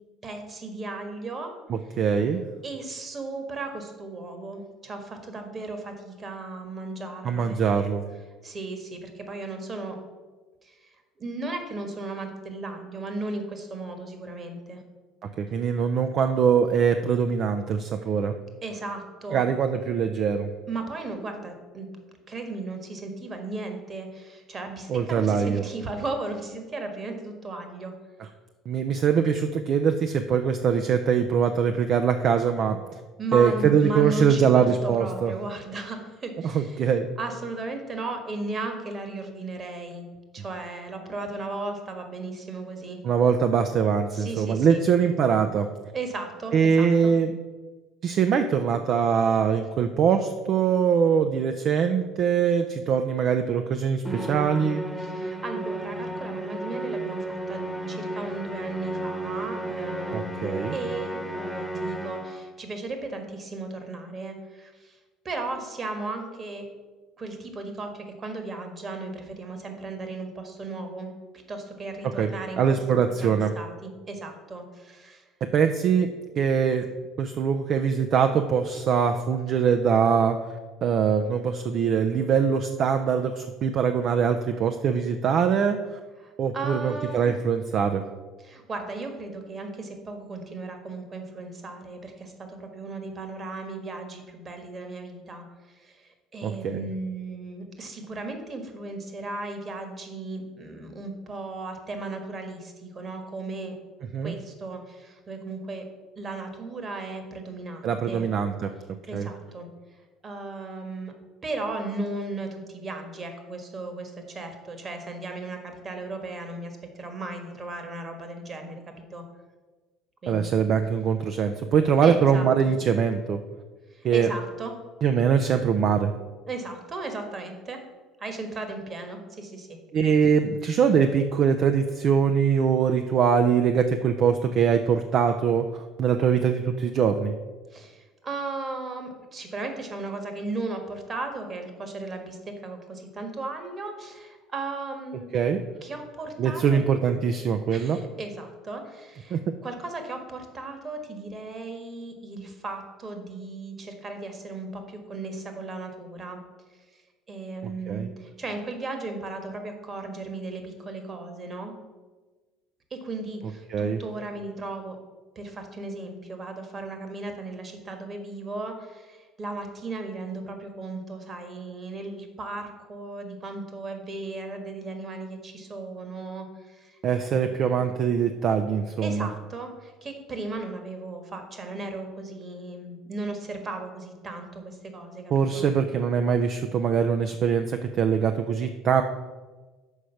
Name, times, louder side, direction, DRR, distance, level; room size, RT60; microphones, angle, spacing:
voice 1, 0.2-1.5 2.6-7.9 8.4-10.0 10.6-14.8 18.6-19.4 20.7-21.9 22.3-27.9 33.2-36.9 37.2-40.1 40.3-43.0 44.1-44.8 45.9-47.1 55.0-60.4 60.7-65.0 65.2-66.7 67.2-71.1 71.5-72.8 73.2-75.2 86.2-87.3 88.4-103.7 104.2-105.8 106.1-108.3 109.1-111.1 111.4-119.2 120.2-120.5 122.0-122.7 123.9-124.7 126.5-127.8 128.2-129.8 137.7-145.3 145.8-146.8 147.7-156.4 156.9-157.0 157.3-161.7 162.9-165.0 165.3-177.7 179.0-185.7, right 3 dB, 35° right, 5 dB, 1.5 m, -36 dB
voice 2, 1.7-2.4 7.2-8.0 15.2-18.4 19.3-20.5 24.9-25.6 28.7-32.8 33.3-35.3 36.5-37.1 43.0-45.7 46.5-47.3 48.0-54.8 60.1-60.8 72.2-72.3 72.6-73.5 75.5-76.1 76.4-76.9 77.2-80.4 80.8-86.0 86.4-88.0 96.4-96.9 104.1-104.3 107.8-108.7 109.1-109.3 120.3-123.4 124.0-124.3 125.0-126.1 129.9-137.3 145.3-145.6 146.4-148.0 149.3-149.6 157.9-158.1 163.7-164.0 177.0-179.3 185.3-189.0, right 7 dB, 50° right, 7 dB, 0.5 m, -23 dB
Musical instrument, 54.0-62.6, right 1 dB, 5° right, 1.1 m, -33 dB
6.3 x 5.1 x 5.7 m, 1.3 s
hypercardioid pair, 65°, 0 cm